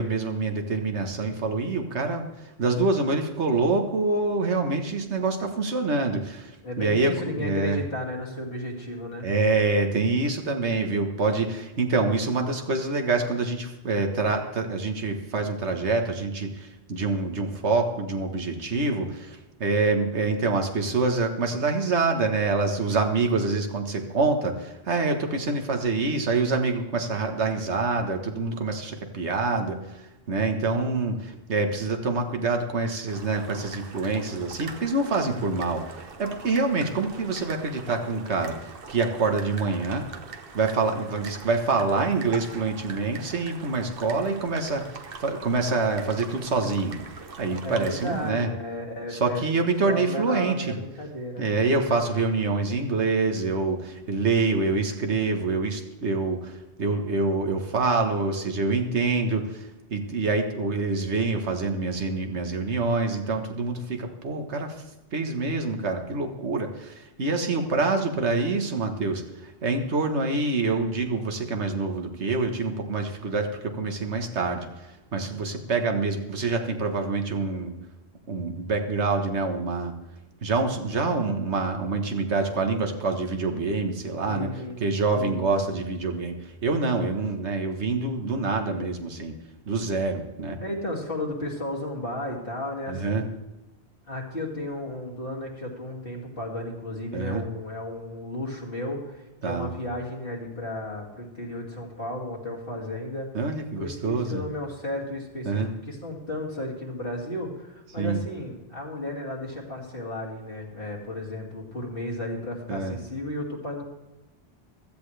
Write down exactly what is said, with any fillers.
mesmo a minha determinação e falou, ih, o cara, das duas, uma ele ficou louco ou realmente esse negócio está funcionando. É bem e aí, isso, ninguém é, acreditar, né, no seu objetivo, né? É, tem isso também, viu? Pode... Então, isso é uma das coisas legais quando a gente, é, tra... a gente faz um trajeto, a gente de um, de um foco, de um objetivo, é, é, então as pessoas começam a dar risada, né? Elas, os amigos, às vezes, quando você conta, ah, eu tô pensando em fazer isso, aí os amigos começam a dar risada, todo mundo começa a achar que é piada, né? Então, é, precisa tomar cuidado com, esses, né, com essas influências, assim, porque eles não fazem por mal. É porque realmente, como que você vai acreditar com um cara que acorda de manhã, vai falar, vai falar inglês fluentemente, sem ir para uma escola e começa, começa a fazer tudo sozinho? Aí é parece, verdade, né? É, é, Só que eu me tornei fluente. É, eu faço reuniões em inglês, eu leio, eu escrevo, eu, eu, eu, eu, eu falo, ou seja, eu entendo. E, e aí eles veem eu fazendo minhas, minhas reuniões, então todo mundo fica, pô, o cara fez mesmo, cara, que loucura. E assim, o prazo para isso, Matheus, é em torno aí, eu digo, você que é mais novo do que eu, eu tive um pouco mais de dificuldade porque eu comecei mais tarde, mas se você pega mesmo, você já tem provavelmente um, um background, né, uma, já, um, já uma, uma intimidade com a língua por causa de videogame, sei lá, né, porque jovem gosta de videogame. Eu não, eu, não, né, eu vim do, do nada mesmo, assim. Do zero, né? É, então, você falou do pessoal zombar e tal, né? Assim, uhum. Aqui eu tenho um plano, né, que já estou um tempo pagando, inclusive, uhum. é, um, é um luxo meu, tá. É uma viagem, né, ali para o interior de São Paulo, um hotel fazenda. Olha que gostoso. No meu certo específico, uhum. porque estão tantos aqui no Brasil, mas Sim. assim, a mulher, ela deixa parcelar ali, né, é, por exemplo, por mês ali para ficar uhum. acessível, e eu estou pagando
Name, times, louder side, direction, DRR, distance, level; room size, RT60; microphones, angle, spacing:
voice 1, 0.0-2.2 2.6-6.5 6.8-7.1 7.4-7.8 9.2-38.6 38.9-40.0 40.5-44.9 45.2-47.0 47.4-48.5 49.1-50.8 51.4-64.7 65.1-69.2 69.6-77.7 78.3-79.9 80.4-84.5 84.8-86.4 86.6-89.3 89.7-90.6 92.9-93.3 97.1-97.4 99.4-99.7 103.3-104.4 105.5-105.7 108.0-108.2 112.7-113.0, right 3 dB, 85° right, 4 dB, 1.7 m, -26 dB
voice 2, 6.6-9.3 47.6-49.5 49.8-51.5 84.3-84.8 85.1-85.6 90.6-93.3 94.1-103.3 103.8-113.8, left 1 dB, 55° left, -1 dB, 2.8 m, -34 dB
sound 1, 33.1-48.3, right 4 dB, 55° right, 1.2 m, -43 dB
15.5 x 13.5 x 3.4 m, 1.0 s
omnidirectional pair, 1.1 m